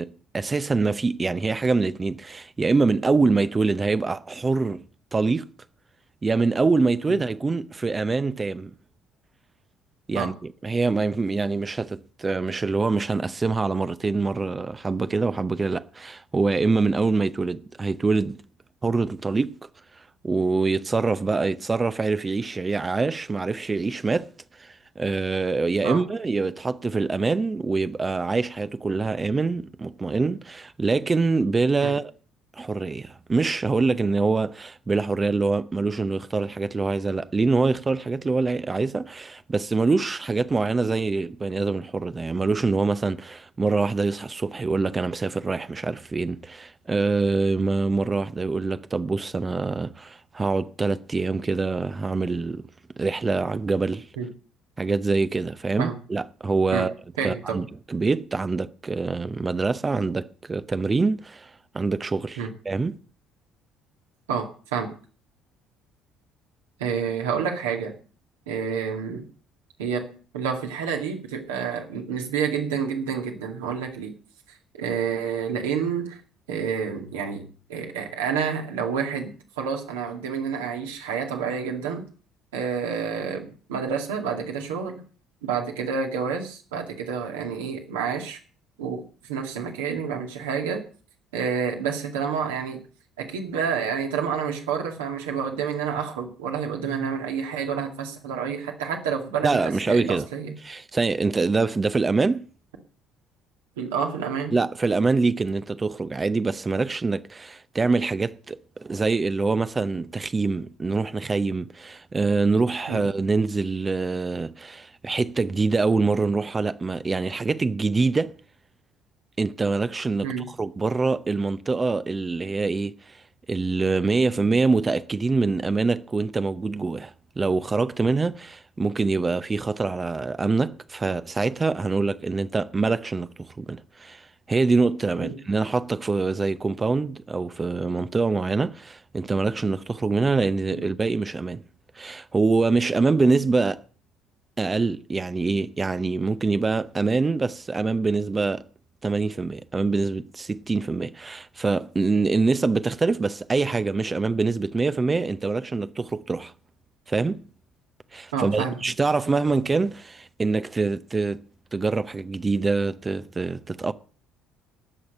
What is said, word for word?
اساسا ما في، يعني هي حاجه من الاتنين: يا اما من اول ما يتولد هيبقى حر طليق، يا من اول ما يتولد هيكون في امان تام. اه. يعني هي ما ينف- يعني مش هتت مش اللي هو مش هنقسمها على مرتين، مرة حبة كده وحبة كده، لا. هو يا إما من أول ما يتولد هيتولد حر طليق، ويتصرف بقى، يتصرف، عرف يعيش يع- عاش، معرفش يعيش مات. آه، يا إما اه. يتحط في الأمان ويبقى عايش حياته كلها آمن مطمئن، لكن مم. بلا حرية. مش هقول لك ان هو بلا حرية اللي هو ملوش انه يختار الحاجات اللي هو عايزها، لا، ليه ان هو يختار الحاجات اللي هو عايزها، بس ملوش حاجات معينة زي البني آدم الحر ده. يعني ملوش إن هو مثلا مرة واحدة يصحى الصبح يقول لك أنا مسافر رايح مش عارف فين. أه ما- مرة واحدة يقول لك طب بص أنا هقعد تلات أيام كده هعمل رحلة على الجبل. حاجات زي كده، فاهم؟ اه. لا، هو اه أنت فاهم طب. عندك بيت، عندك آه، مدرسة، عندك تمرين، عندك شغل، مم. فاهم؟ اه فاهمك. أه هقول لك حاجة. أه هي لو في الحالة دي بتبقى نسبية جدا جدا جدا، هقول لك ليه. أه لأن أه يعني أه أنا لو واحد خلاص أنا قدامي إن أنا أعيش حياة طبيعية جدا، أه مدرسة بعد كده شغل بعد كده جواز بعد كده يعني إيه معاش وفي نفس مكاني ما بعملش حاجة. أه بس طالما يعني اكيد بقى يعني طالما انا مش حر فمش هيبقى قدامي ان انا اخرج ولا هيبقى قدامي ان انا اعمل اي حاجه ولا هتفسح ولا اي حتى حتى لو في لا بلدي لا، مش الأس... قوي كده. الاصليه. ثانية، أنت ده ده في الأمان. في اه في الامان. لا، في الامان ليك ان انت تخرج عادي، بس مالكش انك تعمل حاجات زي اللي هو مثلا تخييم، نروح نخيم، آه، نروح مم. آه، ننزل آه، حتة جديدة اول مرة نروحها. لا، ما يعني الحاجات الجديدة انت مالكش انك مم. تخرج بره المنطقة اللي هي ايه، المية في المية متأكدين من امانك وانت موجود جواها. لو خرجت منها ممكن يبقى في خطر على امنك، فساعتها هنقولك ان انت مالكش انك تخرج منها. هي دي نقطة الأمان، إن أنا حاطك في زي كومباوند أو في منطقة معينة أنت مالكش إنك تخرج منها، لأن الباقي مش أمان. هو مش أمان بنسبة أقل. يعني إيه؟ يعني ممكن يبقى أمان، بس أمان بنسبة ثمانين في المية، أمان بنسبة ستين في المية. فالنسب بتختلف، بس أي حاجة مش أمان بنسبة مية في المية أنت مالكش إنك تخرج تروحها، فاهم؟ اه فمش فاهم. تعرف مهما كان إنك ت- ت- تجرب حاجات جديدة، ت- ت- تتأقلم.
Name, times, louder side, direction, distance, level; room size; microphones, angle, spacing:
voice 1, 0.0-4.8 5.1-5.5 6.2-8.7 10.1-18.4 18.8-19.6 20.2-24.3 24.6-32.1 32.6-52.7 53.0-54.1 54.8-56.9 57.2-61.5 61.7-62.4 62.7-63.0 99.4-100.3 100.6-102.5 104.5-118.4 119.4-122.9 123.5-127.1 127.4-141.6 142.0-143.8 144.6-148.6 149.0-156.5 157.1-157.4 158.1-161.4 161.7-163.9, right 3 dB, 25° right, 0.8 m, -25 dB
voice 2, 57.2-57.6 62.4-62.5 64.3-64.9 66.8-67.9 68.5-69.3 69.8-74.1 74.5-76.2 76.5-82.0 82.5-85.0 85.4-88.4 88.8-89.0 89.3-90.8 91.3-92.8 93.2-100.5 103.8-104.5 112.9-113.1 120.2-120.5 135.2-135.4 140.7-140.9 158.3-158.8, right 6 dB, 85° right, 2.4 m, -29 dB
17.5 x 6.5 x 6.7 m
hypercardioid pair, 60°, 0 cm